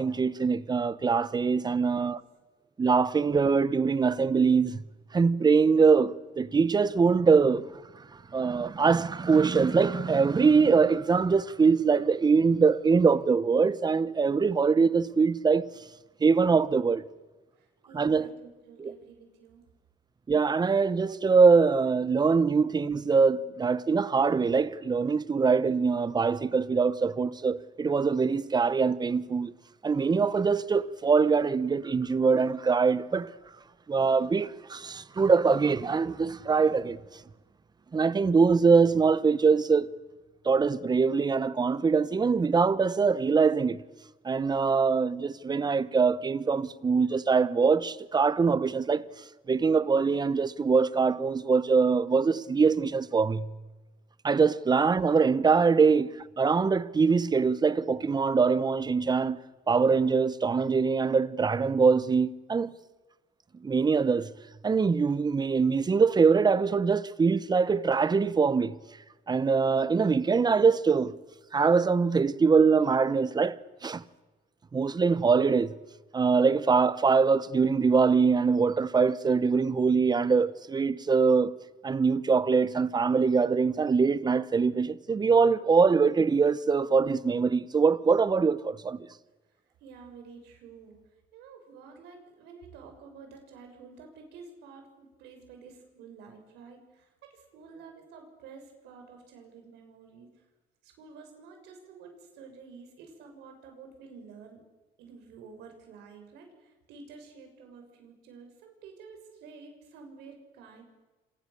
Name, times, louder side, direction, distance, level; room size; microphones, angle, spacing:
voice 1, 0.0-2.2 2.8-4.8 5.1-7.7 8.3-15.7 16.2-17.0 17.9-18.3 18.8-18.9 20.3-29.5 29.8-33.3 33.9-37.0 37.9-39.9 40.4-43.8 44.2-49.1 49.5-53.5 54.2-56.1 56.4-59.4 59.7-62.7 63.6-64.3 64.6-68.7 69.3-71.1 71.5-74.0 74.7-75.7 76.1-81.5 81.8-89.0, right 5 dB, 25° right, 1.0 m, -23 dB
voice 2, 1.7-2.6 17.6-19.6 89.8-91.0 91.3-100.4 100.8-104.6 105.0-110.8, right 5 dB, 85° right, 6.7 m, -50 dB
28.5 x 26.5 x 6.9 m
cardioid pair, 110°, 17 cm